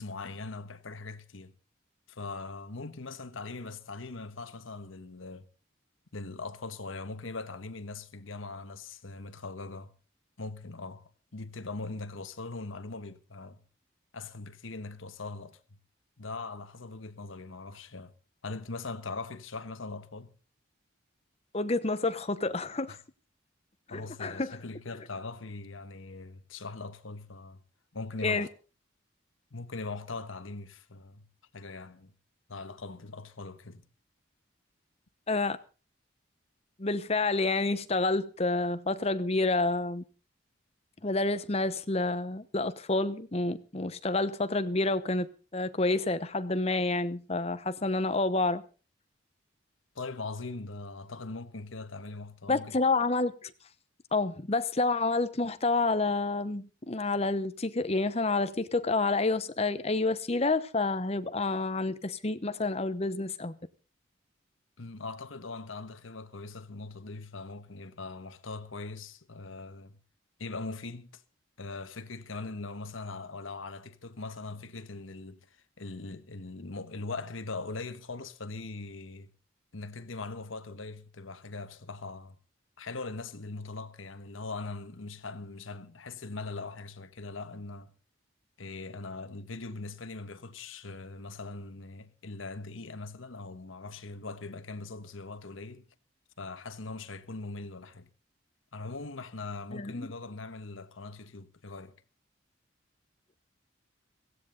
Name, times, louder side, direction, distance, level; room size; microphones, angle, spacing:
voice 1, 0.0-1.5 2.1-5.5 6.1-9.9 10.4-13.6 14.1-15.6 16.2-18.1 18.4-20.3 22.9-23.0 23.9-27.6 27.9-28.5 29.5-31.3 31.5-32.1 32.5-33.8 49.9-52.8 64.8-70.0 70.4-71.2 71.6-79.3 79.7-82.4 82.8-87.9 88.6-95.8 96.4-98.1 98.7-102.0, left 3 dB, 85° left, 1.3 m, -41 dB
voice 2, 21.5-23.0 23.9-24.6 28.2-28.5 35.3-35.6 36.8-40.0 41.0-45.3 45.5-48.6 52.5-53.5 54.1-63.5 99.7-100.1, left 3 dB, 30° left, 0.9 m, -29 dB
16.5 x 16.0 x 4.0 m
head